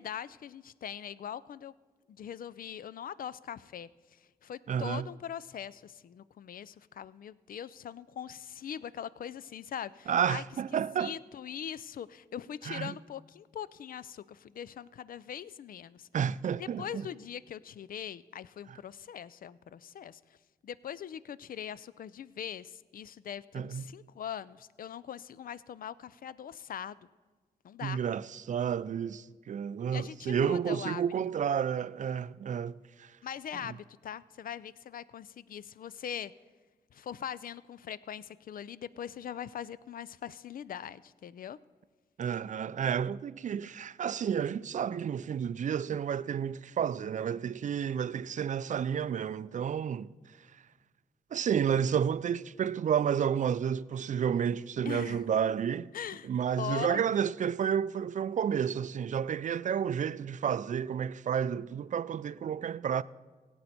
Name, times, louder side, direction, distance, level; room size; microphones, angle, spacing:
voice 1, 0.0-1.7 2.1-10.4 10.7-16.1 16.6-20.2 20.6-27.0 27.6-28.0 29.9-31.0 33.2-36.3 36.9-41.6 54.9-55.2 55.9-56.3 56.6-57.2, left 9 dB, 60° left, 0.4 m, -41 dB
voice 2, 4.7-5.1 10.1-11.1 12.6-12.9 16.1-17.1 18.7-18.8 23.5-23.8 27.8-33.2 42.2-50.1 51.3-55.9 56.3-63.0, right 8 dB, 50° right, 0.4 m, -31 dB
17.0 x 7.8 x 4.1 m
supercardioid pair, 40°, 17 cm